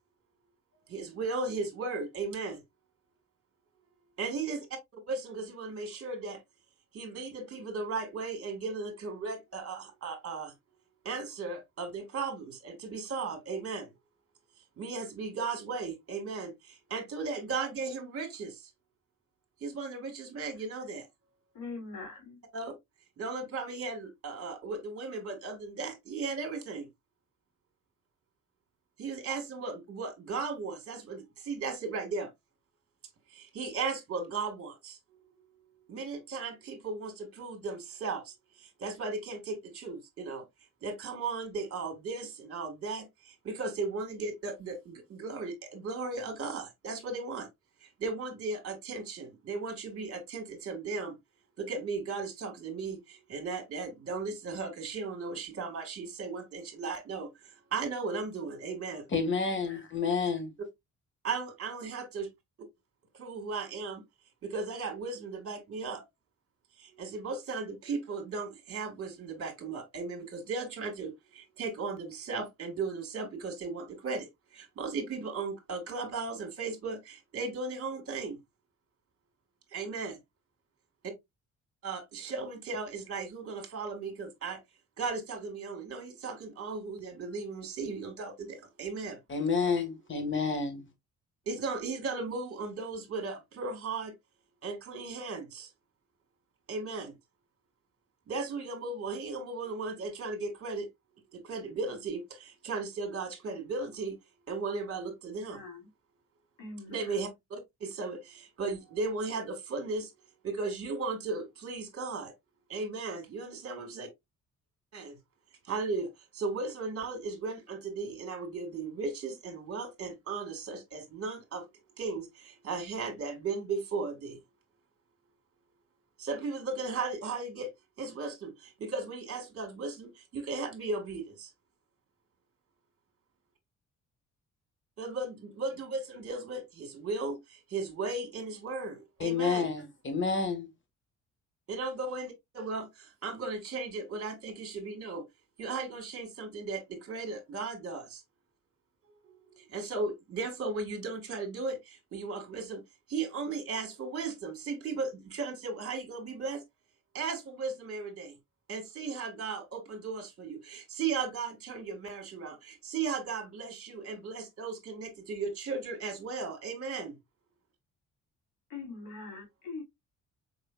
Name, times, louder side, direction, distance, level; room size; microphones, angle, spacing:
voice 1, 0.9-2.6 4.2-4.6 4.9-6.4 6.9-10.5 11.0-13.9 14.8-18.7 19.6-21.1 22.5-22.7 23.2-26.9 29.0-32.3 33.3-35.0 35.9-40.4 40.8-47.5 47.8-51.2 51.6-59.0 61.2-62.3 63.1-64.0 64.4-66.0 66.8-78.4 79.7-80.2 81.8-84.6 85.0-89.2 91.4-94.1 94.6-95.7 96.7-97.1 98.3-100.9 101.3-104.2 104.5-105.6 106.9-110.1 110.4-112.3 112.7-114.1 114.9-115.2 115.6-121.6 122.0-124.4 126.2-127.7 128.0-131.5 135.0-139.7 141.7-145.2 145.6-148.2 149.1-152.8 153.1-156.6 157.1-158.3 158.7-167.2, right 4 dB, 50° right, 1.7 m, -36 dB
voice 2, 21.5-22.4 105.5-105.9 106.6-107.2 168.7-169.8, left 4 dB, 85° left, 3.4 m, -42 dB
voice 3, 59.1-60.5 89.3-90.9 139.2-140.7, left 5 dB, 40° left, 1.6 m, -29 dB
4.8 x 4.4 x 2.3 m
cardioid pair, 90°, 30 cm